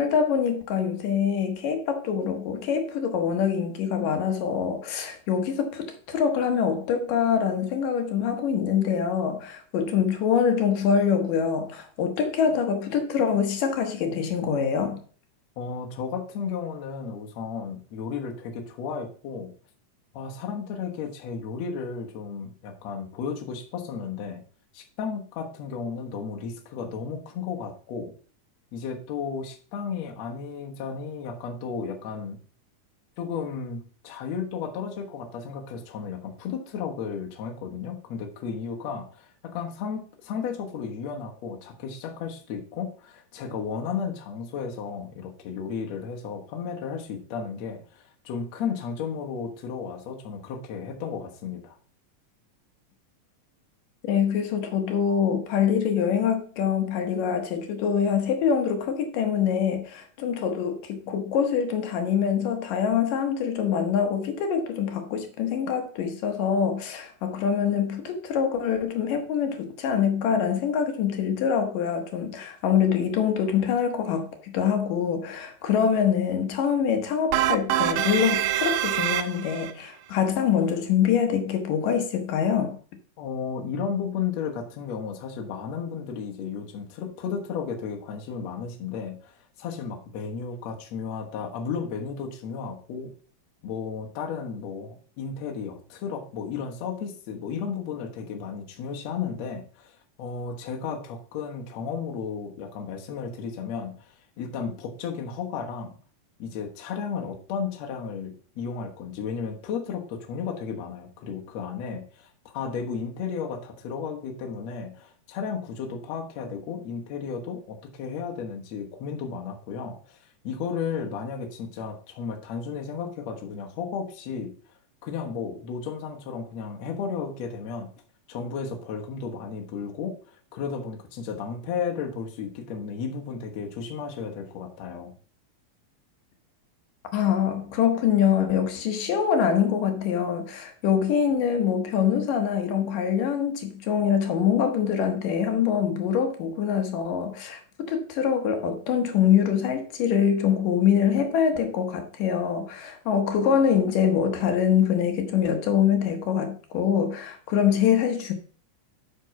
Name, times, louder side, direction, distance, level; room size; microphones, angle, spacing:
voice 1, 0.0-15.0 54.0-82.8 137.1-158.3, left 8 dB, 80° left, 2.8 m, -24 dB
voice 2, 15.6-19.5 20.1-24.4 24.7-28.1 28.7-32.4 33.2-51.8 83.2-93.1 93.6-99.9 100.2-105.9 106.4-112.3 112.5-120.2 120.4-124.5 125.0-127.9 128.3-135.1, left 6 dB, 60° left, 2.3 m, -34 dB
sound 1, 77.3-79.7, right 12 dB, 85° right, 2.2 m, -25 dB
8.4 x 5.2 x 5.8 m
omnidirectional pair, 3.8 m